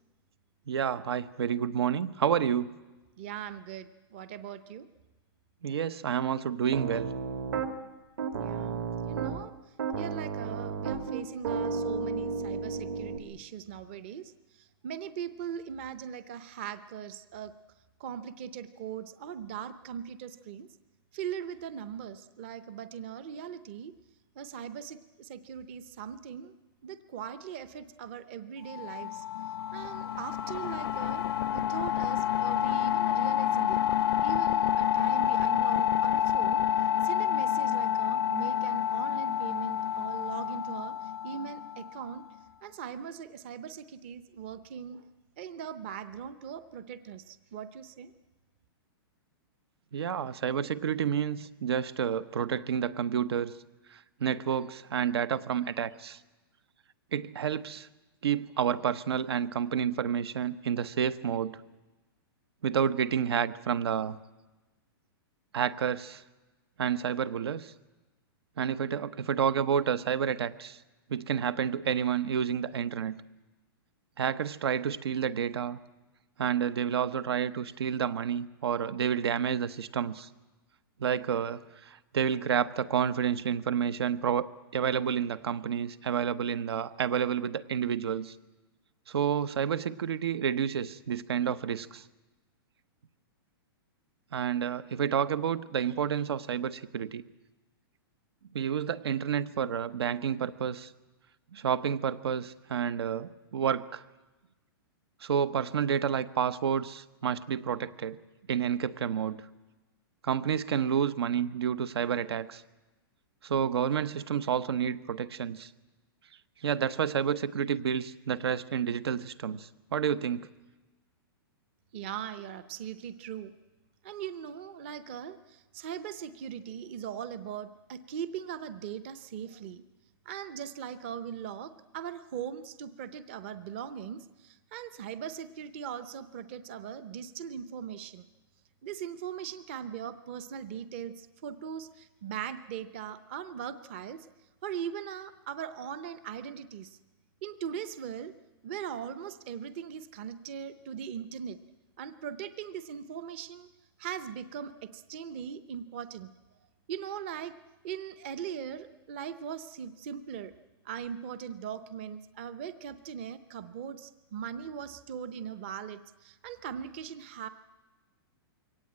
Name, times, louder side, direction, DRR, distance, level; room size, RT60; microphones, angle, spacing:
voice 1, 0.7-2.7 5.6-7.1 49.9-53.5 53.9-56.2 57.1-57.9 58.2-61.6 62.6-64.2 65.5-66.2 66.8-67.7 68.6-70.8 71.1-73.2 74.2-75.8 76.4-80.3 81.0-84.5 84.7-88.3 89.1-92.0 94.3-97.2 98.5-100.9 101.5-104.0 105.2-108.2 108.5-109.4 110.2-112.6 113.4-115.7 116.6-120.5, right 8 dB, 80° right, 14 dB, 1.1 m, -30 dB
voice 2, 3.2-4.9 8.3-9.5 9.9-17.5 18.0-20.7 21.1-23.9 24.4-26.5 26.8-29.2 29.7-31.2 31.5-33.8 34.2-36.6 37.0-42.3 42.6-45.0 45.4-48.1 121.9-123.5 124.0-129.8 130.3-138.3 138.8-144.3 144.6-147.0 147.4-148.3 148.6-151.6 152.0-153.7 154.0-156.3 156.9-157.5 157.8-160.5 160.8-167.5, right 8 dB, 30° right, 13 dB, 0.7 m, -40 dB
Piano, 6.7-7.7 8.2-9.4 9.8-13.2, right 5 dB, 65° right, 2.2 m, -33 dB
sound 1, 28.7-42.1, left 10 dB, 70° left, 0.6 m, -28 dB
23.0 x 18.0 x 8.8 m, 1.1 s
hypercardioid pair, 180°, 13 cm